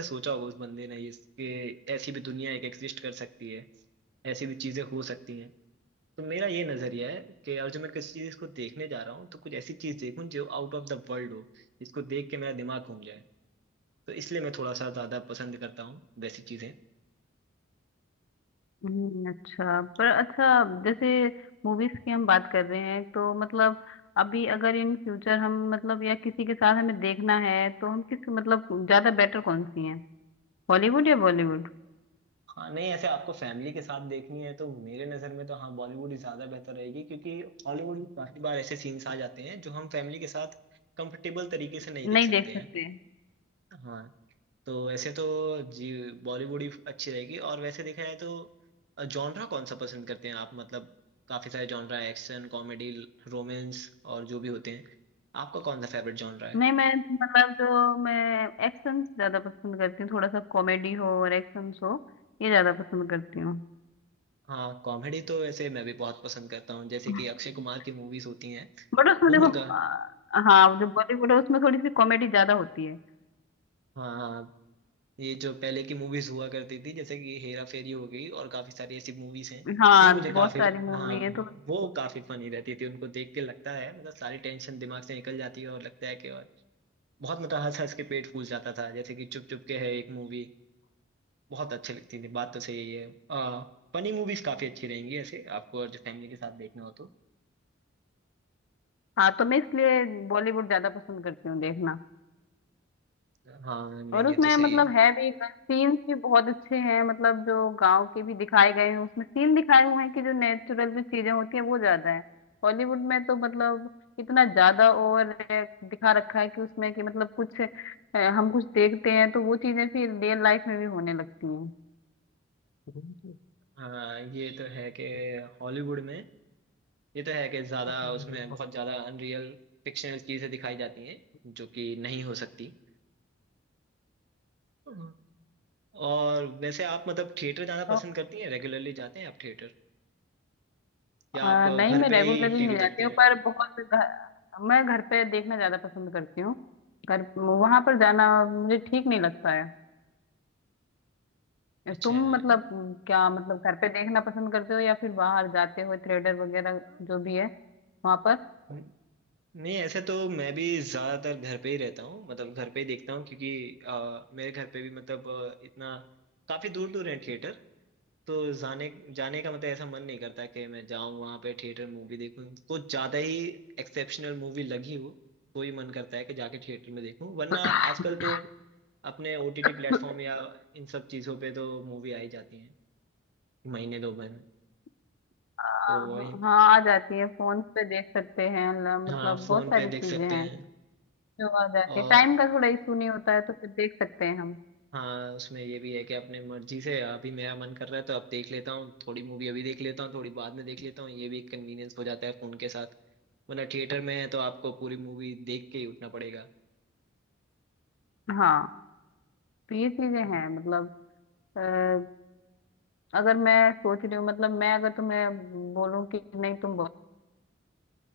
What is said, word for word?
सोचा होगा उस बंदे ने इसके ऐसी भी दुनिया एक एग्जिस्ट कर सकती है, ऐसी भी चीजें हो सकती हैं। तो मेरा ये नजरिया है कि अगर जो मैं किसी चीज को देखने जा रहा हूँ तो कुछ ऐसी चीज देखूं जो आउट ऑफ द वर्ल्ड हो, जिसको देख के मेरा दिमाग घूम जाए। तो इसलिए मैं थोड़ा सा ज्यादा पसंद करता हूँ वैसी चीजें। हम्म, अच्छा पर अच्छा, जैसे मूवीज की हम बात कर रहे हैं तो मतलब अभी अगर इन फ्यूचर हम मतलब या किसी के साथ हमें देखना है तो हम किस मतलब ज्यादा बेटर कौन सी हैं, हॉलीवुड या बॉलीवुड? हाँ नहीं, ऐसे आपको फैमिली के साथ देखनी है तो मेरे नज़र में तो हाँ बॉलीवुड ही ज़्यादा बेहतर रहेगी, क्योंकि हॉलीवुड में काफ़ी बार ऐसे सीन्स आ जाते हैं जो हम फैमिली के साथ कंफर्टेबल तरीके से नहीं देख नहीं देख सकते हैं। सकते। हाँ, तो ऐसे तो जी बॉलीवुड ही अच्छी रहेगी। और वैसे देखा जाए तो जॉनरा कौन सा पसंद करते हैं आप? मतलब काफ़ी सारे जॉनरा, एक्शन, कॉमेडी, रोमांस और जो भी होते हैं, आपका कौन सा फेवरेट जॉनरा है? नहीं, मैं मतलब जो मैं एक्शन ज्यादा पसंद करती हूँ, थोड़ा सा कॉमेडी हो और एक्शन हो, ये ज्यादा पसंद करती हूँ। हाँ, कॉमेडी तो वैसे मैं भी बहुत पसंद करता हूँ, जैसे कि अक्षय कुमार की मूवीज होती हैं बट उसमें देखो, उनका। आ, हाँ जो बॉलीवुड है उसमें थोड़ी सी कॉमेडी ज्यादा होती है। हाँ हाँ, ये जो पहले की मूवीज हुआ करती थी जैसे कि हेरा फेरी हो गई और काफी सारी ऐसी मूवीज हैं, वो हाँ मुझे बहुत काफी, सारी हाँ, मूवी है तो। वो काफी फनी रहती थी। उनको देख के लगता है मतलब सारी टेंशन दिमाग से निकल जाती है और लगता है कि और बहुत मतलब हंस हंस के पेट फूल जाता था। जैसे कि चुप चुप के है एक मूवी, बहुत अच्छी लगती थी। बात तो सही है, फनी मूवीज काफी अच्छी रहेंगी ऐसे आपको और जो फैमिली के साथ देखना हो तो। हाँ तो मैं इसलिए बॉलीवुड ज्यादा पसंद करती हूँ देखना। हाँ और नहीं, ये तो उसमें सही है। मतलब है भी, सीन्स भी बहुत अच्छे हैं, मतलब जो गांव के भी दिखाए गए हैं उसमें सीन दिखाए हुए हैं कि जो नेचुरल जो चीजें होती हैं वो ज्यादा है। हॉलीवुड में तो मतलब इतना ज्यादा ओवर दिखा रखा है कि उसमें कि मतलब कुछ अ, हम कुछ देखते हैं तो वो चीजें फिर रियल लाइफ में भी होने लगती हैं। हाँ ये तो है कि हॉलीवुड में ये तो है कि ज़्यादा उसमें बहुत ज़्यादा अनरियल फिक्शनल चीज़ें दिखाई जाती हैं जो कि नहीं हो सकती। और वैसे आप मतलब थिएटर जाना पसंद करती हैं? रेगुलरली जाते हैं आप थिएटर, या आप आ, नहीं, घर मैं पे ही रेगुलरली टीवी नहीं जाती देखते हूँ हैं? पर बहुत घर, मैं घर पे देखना ज्यादा पसंद करती हूँ। घर वहां पर जाना मुझे ठीक नहीं लगता है। तुम अच्छा, मतलब क्या मतलब घर पे देखना पसंद करते हो या फिर बाहर जाते हो थिएटर वगैरह जो भी है वहां पर? नहीं ऐसे तो मैं भी ज़्यादातर घर पे ही रहता हूँ, मतलब घर पे ही देखता हूँ, क्योंकि अ, मेरे घर पे भी मतलब अ, इतना काफ़ी दूर दूर है थिएटर। तो जाने जाने का मतलब ऐसा मन नहीं करता कि मैं जाऊँ वहाँ पे थिएटर मूवी देखूँ। कुछ ज़्यादा ही एक्सेप्शनल मूवी लगी हो तो ही मन करता है कि जाके थिएटर में देखूँ, वरना आजकल तो अपने ओटीटी प्लेटफॉर्म या इन सब चीज़ों पे तो मूवी आ ही जाती हैं महीने दो महीने। आ, तो वही, हाँ आ जाती है, फोन पे देख सकते हैं ल- हाँ मतलब बहुत फोन पे सारी देख चीजें सकते हैं हैं जो आ जाती है, और टाइम का थोड़ा इशू नहीं होता है तो फिर देख सकते हैं हम। हाँ उसमें ये भी है कि अपने मर्जी से अभी मेरा मन कर रहा है तो अब देख लेता हूँ थोड़ी मूवी, अभी देख लेता हूँ थोड़ी बाद में देख लेता हूँ, ये भी एक कन्वीनियंस हो जाता है फ़ोन के साथ। वरना थिएटर में है तो आपको पूरी मूवी देख के ही उठना पड़ेगा। हाँ तो ये चीजें हैं मतलब अ, अगर मैं सोच रही हूँ मतलब मैं अगर तुम्हें बोलूँ कि नहीं तुम बोलो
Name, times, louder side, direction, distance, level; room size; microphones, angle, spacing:
voice 1, 0.0-3.7 4.2-5.5 6.2-13.2 14.1-16.8 32.6-40.6 41.0-42.2 42.5-42.7 43.7-44.1 44.7-48.5 49.0-50.9 51.3-54.9 55.3-56.6 64.5-68.9 69.3-69.8 74.0-74.5 75.2-79.7 80.0-86.5 87.2-90.5 91.5-93.7 93.9-97.1 103.5-104.9 123.8-126.3 127.1-129.6 129.9-132.8 134.9-135.1 135.9-139.7 141.3-143.2 152.0-152.6 156.9-157.0 158.7-158.9 159.5-166.1 166.5-167.6 168.3-175.2 175.5-178.5 179.0-182.7 183.6-184.5 185.9-186.4 189.1-190.6 191.9-192.2 194.9-202.9 203.5-206.5 210.3-210.5, right 4 dB, 60° right, 0.6 m, -35 dB
voice 2, 18.8-21.3 21.6-30.0 30.7-31.6 42.0-42.5 42.7-43.0 56.5-62.0 62.4-63.6 67.1-67.2 68.9-70.0 70.3-73.0 79.7-81.5 99.2-102.0 104.1-112.2 112.6-113.9 114.2-121.7 122.9-123.4 137.9-138.0 141.4-146.6 147.1-149.7 151.9-157.5 158.0-158.4 177.6-178.4 179.9-180.0 185.6-190.5 191.4-194.6 208.3-208.7 209.7-210.9 211.6-212.1 213.1-216.9, left 7 dB, 80° left, 0.4 m, -24 dB
21.0 x 9.4 x 3.1 m
head